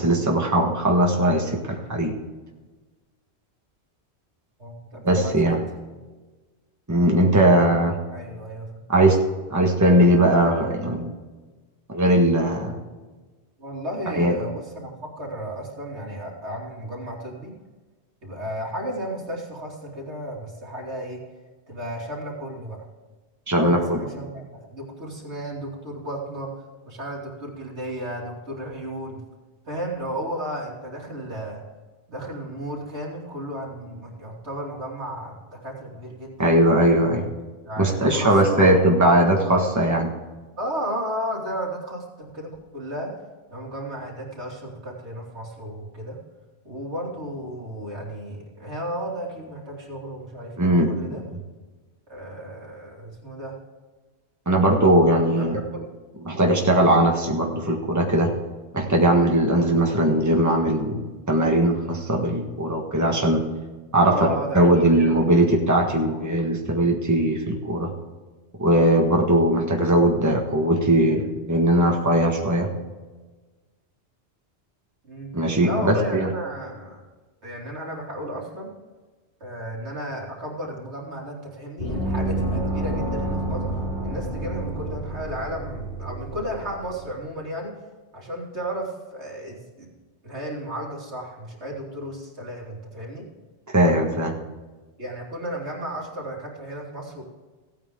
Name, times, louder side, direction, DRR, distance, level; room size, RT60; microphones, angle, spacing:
voice 1, 0.0-2.2 5.0-5.6 6.9-8.0 8.9-9.2 9.5-11.1 11.9-12.8 14.1-14.3 23.5-24.0 36.4-37.3 37.8-40.1 50.6-50.9 54.4-55.6 56.2-58.3 58.7-63.4 63.9-64.2 64.5-67.9 68.6-72.7 75.3-76.3 93.7-94.3, right 1 dB, 15° right, 1 dB, 1.5 m, -19 dB
voice 2, 4.6-5.6 8.1-8.8 13.6-17.5 18.2-21.2 21.7-22.8 23.5-29.2 29.7-31.6 32.1-36.5 37.7-38.8 40.6-43.1 43.5-46.2 46.6-51.2 52.1-53.6 55.4-55.5 55.7-55.8 64.0-65.1 75.0-75.3 75.6-77.0 77.4-78.7 79.4-83.6 84.0-87.7 88.1-89.9 90.2-93.3 95.0-97.2, equal, 80° right, -3 dB, 3.2 m, -33 dB
Gong, 81.8-87.0, right 1 dB, 55° left, 4.6 m, -29 dB
16.5 x 9.1 x 3.8 m, 1.3 s
omnidirectional pair, 1.1 m